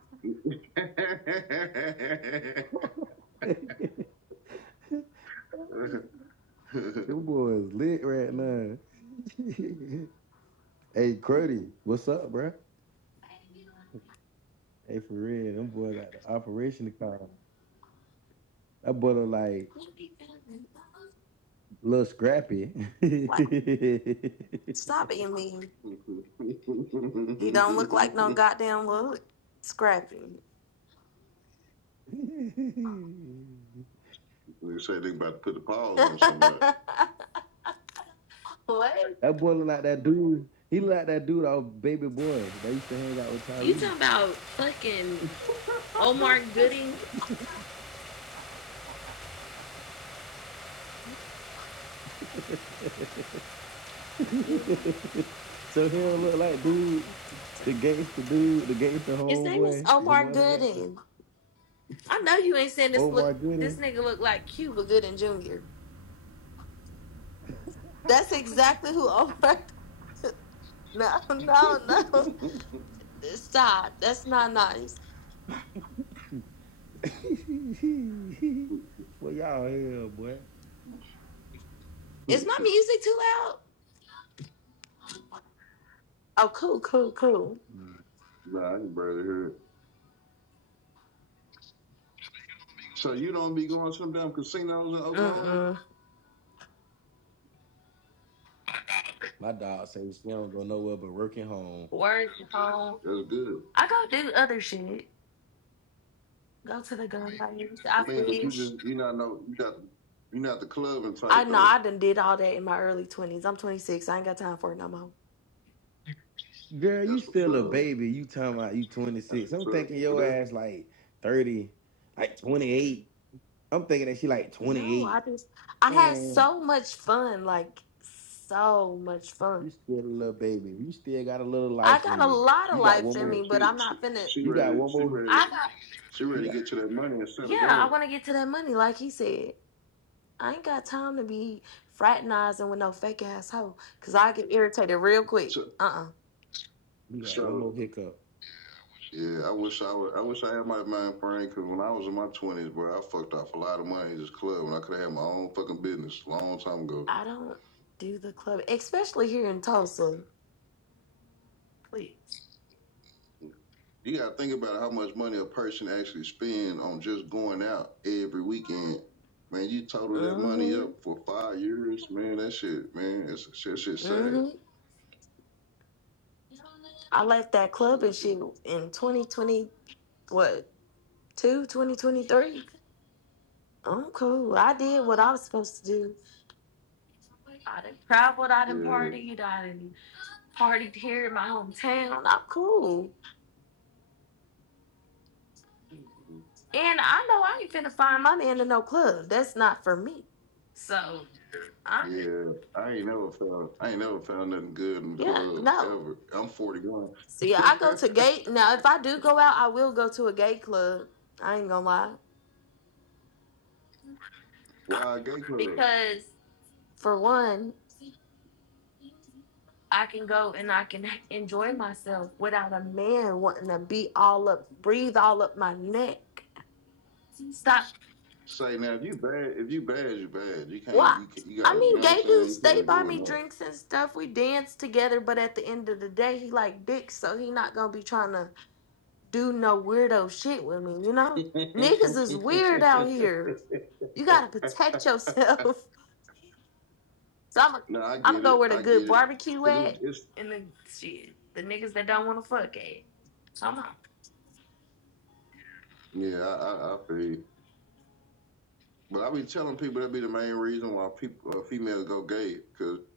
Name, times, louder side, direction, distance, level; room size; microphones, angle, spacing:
voice 1, 0.2-2.7 5.3-5.4 5.7-6.0 6.7-7.2 11.3-11.4 25.8-28.4 34.6-36.6 45.2-46.7 56.2-56.3 71.6-72.8 78.7-78.8 80.9-81.1 82.3-82.7 88.4-89.5 92.9-95.6 103.0-103.6 108.0-109.9 110.3-111.7 117.1-117.2 117.5-117.8 119.3-120.3 133.2-133.9 134.2-135.4 136.1-137.9 145.5-145.6 147.2-147.7 149.1-157.1 163.4-163.5 164.0-169.0 169.5-174.4 177.9-178.0 188.7-189.1 195.9-196.4 202.0-207.2 207.6-208.0 214.9-215.8 228.5-233.4 241.4-244.7 247.9-249.2 249.6-250.1 256.1-257.4 259.1-263.0, right 2 dB, 65° right, 1.0 m, -32 dB
voice 2, 2.7-3.1 3.4-4.1 4.5-6.0 7.1-10.1 10.9-12.5 14.9-17.2 18.8-19.7 21.8-24.3 24.7-24.8 32.1-33.8 39.2-40.5 40.7-43.9 47.1-47.4 48.4-48.6 48.9-49.2 52.3-52.9 54.2-57.1 57.7-60.7 63.0-63.8 67.4-68.4 70.0-70.1 75.5-76.4 77.0-78.7 79.2-80.4 87.7-88.0 99.4-101.9 116.7-121.7 122.2-123.0 123.7-125.1 125.9-126.4 129.6-132.4 132.7-133.4 134.4-135.2 136.3-136.5 147.1-148.2, right 5 dB, 40° right, 0.3 m, -29 dB
voice 3, 13.3-13.9 19.8-21.1 23.3-23.4 24.8-25.7 27.4-29.2 29.8-30.4 32.8-32.9 36.0-37.1 37.3-38.0 38.4-39.1 43.6-45.3 46.0-47.1 47.5-47.6 51.1-51.2 54.5-54.7 56.6-56.7 59.3-61.0 61.9-63.2 63.6-65.6 68.1-69.6 70.2-70.3 70.9-72.3 73.2-74.9 82.3-83.6 84.1-84.5 85.0-85.4 86.4-87.6 92.2-93.0 95.1-95.8 98.7-99.3 101.9-103.0 103.8-105.0 106.6-108.7 111.3-115.1 116.1-116.2 116.5-116.7 124.7-127.7 128.5-129.7 131.8-134.3 135.3-136.0 137.4-139.5 140.4-145.5 145.8-146.1 146.5-146.7 148.4-149.1 157.1-157.6 158.0-160.2 161.9-162.4 168.7-168.8 170.1-170.9 174.0-174.6 176.6-179.7 180.3-180.6 181.4-182.6 183.8-186.1 187.5-193.3 196.7-200.2 200.9-201.3 201.5-202.3 205.2-205.9 207.4-211.1 211.4-212.2 214.0-214.3 214.9-215.0 215.6-216.2 217.0-217.7 218.0-218.1 219.0-219.1 219.9-226.2 227.4-227.9 230.9-231.2 231.6-238.5 239.3-241.4 241.7-243.6 244.2-244.5 244.8-245.7 247.6-247.8 248.2-249.9 250.4-251.3 251.6-253.0 253.6-253.9 255.5-255.8, left 7 dB, 60° left, 0.4 m, -25 dB
sound 1, 42.2-59.2, left 1 dB, ahead, 0.6 m, -44 dB
sound 2, 62.9-82.3, right 1 dB, 85° right, 1.3 m, -49 dB
12.5 x 5.5 x 4.0 m
head